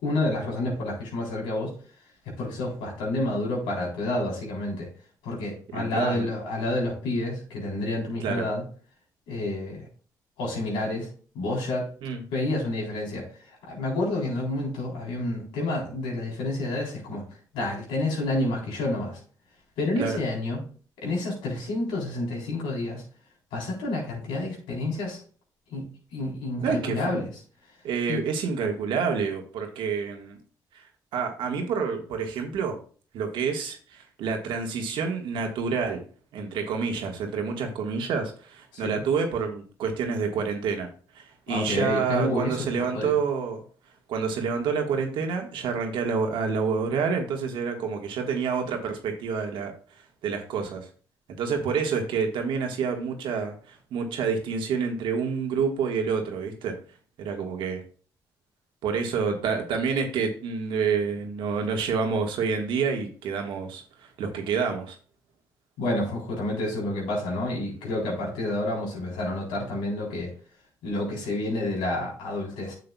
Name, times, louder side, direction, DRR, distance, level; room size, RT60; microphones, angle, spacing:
voice 1, 0.0-1.8 2.3-4.9 5.2-8.6 9.3-9.9 10.4-11.1 11.3-11.9 12.3-17.3 17.5-19.2 19.8-20.6 21.0-23.0 23.5-25.2 25.7-27.3 28.1-28.2 38.7-39.0 41.5-43.2 65.8-70.3 70.8-72.7, left 2 dB, 85° left, -2 dB, 3.7 m, -29 dB
voice 2, 5.7-6.3 8.2-8.5 12.0-12.2 20.0-20.2 26.6-27.2 27.8-30.4 31.1-32.8 33.1-36.0 36.3-40.9 41.1-43.6 44.1-49.7 50.2-50.9 51.3-56.8 57.2-57.8 58.8-64.9, right 5 dB, 75° right, 4 dB, 1.5 m, -28 dB
9.3 x 6.6 x 2.3 m, 0.41 s
supercardioid pair, 60°, 8 cm